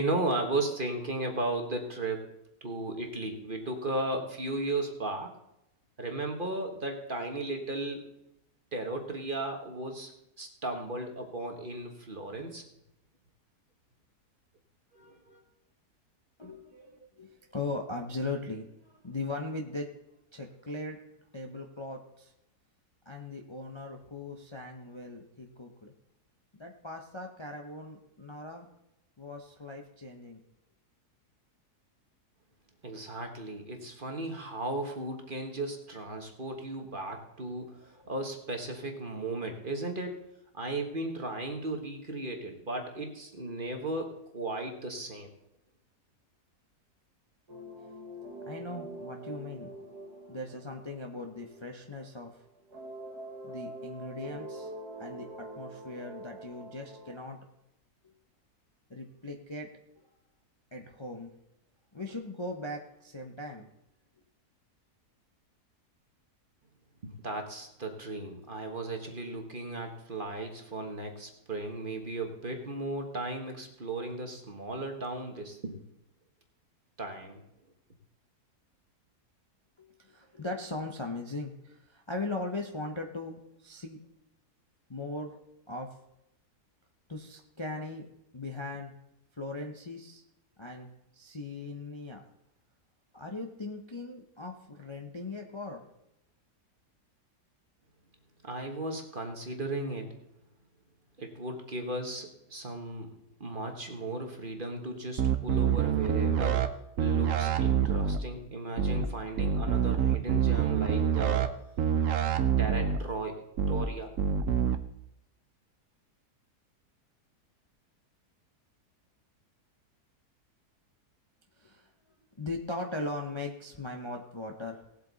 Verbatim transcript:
You know, I was thinking about the trip to Italy we took a few years back. Remember that tiny little territoria was stumbled upon in Florence? Oh, absolutely. The one with the checkered tablecloths and the owner who sang well he cooked. That pasta carbonara was life changing. Exactly. It's funny how food can just transport you back to a specific moment, isn't it? I've been trying to recreate it, but it's never quite the same. I know what you mean. There's a something about the freshness of the ingredients and the atmosphere that you just cannot replicate at home. We should go back same time. That's the dream. I was actually looking at flights for next spring, maybe a bit more time exploring the smaller town this time. That sounds amazing. I will always wanted to see more of Tuscany behind Florence and Siena. Are you thinking of renting a car? I was considering it. It would give us some much more freedom to just pull over wherever looks interesting. Imagine finding another hidden gem like the Territoria. The thought alone makes my mouth water.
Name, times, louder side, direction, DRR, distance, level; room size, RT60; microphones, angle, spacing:
voice 1, 0.0-2.3 2.6-5.3 6.0-8.0 8.7-10.1 10.4-12.6 14.9-15.4 32.8-40.2 40.5-45.3 67.0-75.8 77.0-77.4 98.4-100.1 101.2-103.1 103.4-106.7 107.0-111.5 112.6-114.1, right 2 dB, 35° right, 4 dB, 1.4 m, -35 dB
voice 2, 16.4-18.7 19.0-19.9 20.3-21.0 21.3-22.3 23.1-25.9 26.6-28.7 29.2-30.4 48.5-49.7 50.3-52.3 53.4-54.7 55.0-57.4 58.9-59.7 60.7-61.3 61.9-63.7 79.8-84.0 84.9-85.4 85.7-85.9 87.1-88.1 88.3-88.9 89.4-90.2 90.6-92.2 93.1-95.8 121.6-121.9 122.4-124.8, left 2 dB, 25° left, 2 dB, 0.8 m, -39 dB
sound 1, 47.5-52.3 52.7-57.3, right 1 dB, 75° right, 2.2 m, -45 dB
sound 2, 105.2-106.7 107.0-108.2 108.8-109.1 109.4-111.5 111.8-113.0 113.6-113.9 114.2-114.8, right 8 dB, 60° right, 1.0 m, -26 dB
18.0 x 7.8 x 4.1 m, 0.84 s
omnidirectional pair, 1.7 m